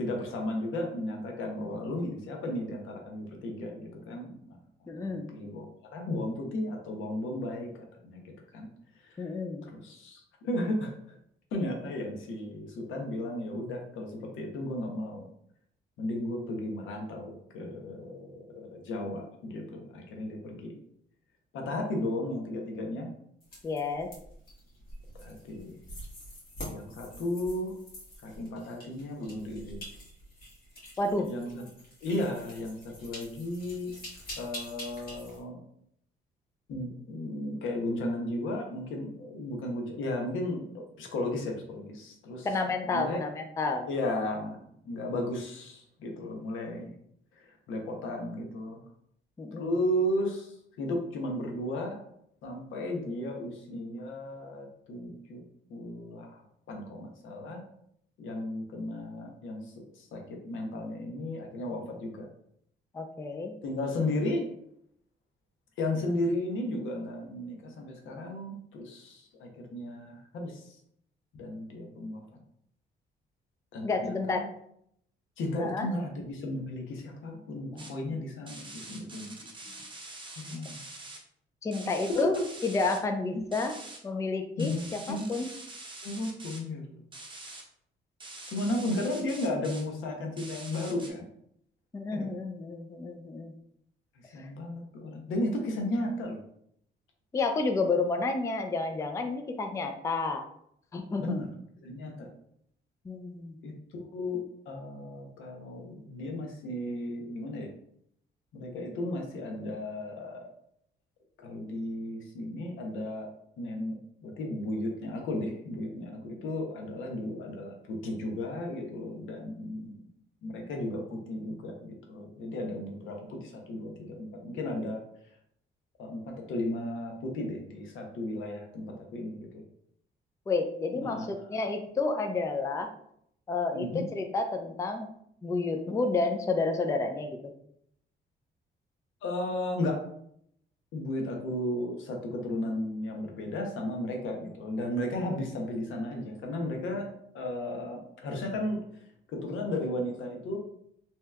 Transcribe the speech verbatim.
tidak bersamaan juga menyatakan bahwa lu milih siapa nih di antara kami bertiga gitu kan. Mm-hmm. Pilih bawang merah, bawang putih atau bawang bombay katanya gitu kan. Mm-hmm. Terus ternyata ya si Sultan bilang ya udah kalau seperti itu gue nggak mau, mending gue pergi merantau ke Jawa gitu. Akhirnya dia pergi. Patah hati dong yang tiga-tiganya. Yes. Patah hati. Yang satu saking patah hatinya bunuh diri. Waduh. Yang iya, yang satu lagi uh, kayak guncangan jiwa, mungkin bukan guncangan, ya mungkin psikologis ya psikologis. Terus kena mental, mulai, kena mental. Iya, nggak bagus gitu, mulai belepotan gitu. Hmm. Terus hidup cuma berdua sampai dia usia tujuh puluh delapan kalau nggak salah. Yang kena, yang sakit mentalnya ini akhirnya wafat juga. Oke. Okay. Tinggal sendiri. Yang sendiri ini juga nggak menikah sampai sekarang, terus akhirnya habis dan dia pun wafat. Nggak sebentar. Cinta itu nggak ada bisa memiliki siapapun, poinnya di sana. Cinta itu tidak akan bisa memiliki siapapun. Siapapun gitu. Gimana pun karena dia nggak ada mengusahakan cinta yang baru kan. Kasian banget tuh orang. Dan itu kisah nyata loh. Iya, aku juga baru mau nanya, jangan-jangan ini kisah nyata. Benar, kisah nyata. Hmm. Itu uh, kalau dia masih gimana ya? Mereka itu masih ada, kalau di sini ada nen, berarti buyutnya aku deh, buyutnya aku itu adalah dulu adalah putih juga gitu loh, dan mereka juga putih juga gitu loh. Jadi ada beberapa putih, satu, dua, tiga, empat, mungkin ada empat atau lima putih deh di satu wilayah tempat aku ini gitu. Wait, jadi nah. maksudnya itu adalah uh, hmm. itu cerita tentang buyutmu dan saudara-saudaranya gitu? Uh, enggak. Buyut aku satu keturunan yang berbeda sama mereka gitu, dan mereka habis sampai di sana aja karena mereka uh, harusnya kan keturunan dari wanita itu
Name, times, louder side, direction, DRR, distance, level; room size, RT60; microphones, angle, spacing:
voice 1, 0.0-4.6 5.0-8.7 9.0-9.3 9.6-11.0 11.5-15.2 16.0-20.7 21.5-23.1 25.2-25.7 26.7-27.7 28.2-29.8 31.2-31.6 32.0-33.9 34.4-35.6 36.7-42.5 42.9-43.2 43.9-46.9 47.4-48.8 49.5-52.0 52.4-55.4 55.7-57.6 58.2-62.3 63.6-64.5 65.8-70.6 71.3-72.2 73.7-74.5 75.4-79.4 80.4-80.8 82.1-82.3 84.6-85.3 86.0-87.0 88.4-91.3 92.1-92.3 94.3-96.4 101.2-101.5 101.8-102.3 103.6-103.7 104.1-104.4 104.7-107.7 108.5-110.5 111.4-113.3 113.6-114.0 114.2-120.1 120.4-125.0 126.0-129.6 130.9-131.3 133.7-134.0 139.2-140.0 140.9-147.1 147.3-148.8 149.3-150.6, left 1 dB, 80° left, 1 dB, 0.7 m, -34 dB
voice 2, 4.9-5.3 9.2-9.7 23.6-24.1 31.0-31.3 42.4-43.9 49.4-49.8 62.9-63.5 73.8-74.4 75.6-75.9 77.5-77.9 78.7-79.1 81.6-82.4 82.6-83.8 84.0-85.5 91.9-93.5 94.4-94.5 97.3-100.4 100.9-101.4 103.1-103.5 130.5-132.9 133.5-135.1 135.4-137.3, left 3 dB, 15° left, 5 dB, 0.3 m, -30 dB
sound 1, 23.4-35.4, equal, 45° left, 1.5 m, -46 dB
sound 2, 77.8-77.9 78.5-81.2 81.7-83.0 83.5-84.0 84.6-86.6 87.1-87.6 88.2-89.8 90.4-91.1, right 2 dB, 25° right, 0.7 m, -45 dB
3.2 x 2.8 x 2.3 m, 0.71 s
cardioid pair, 90°, 20 cm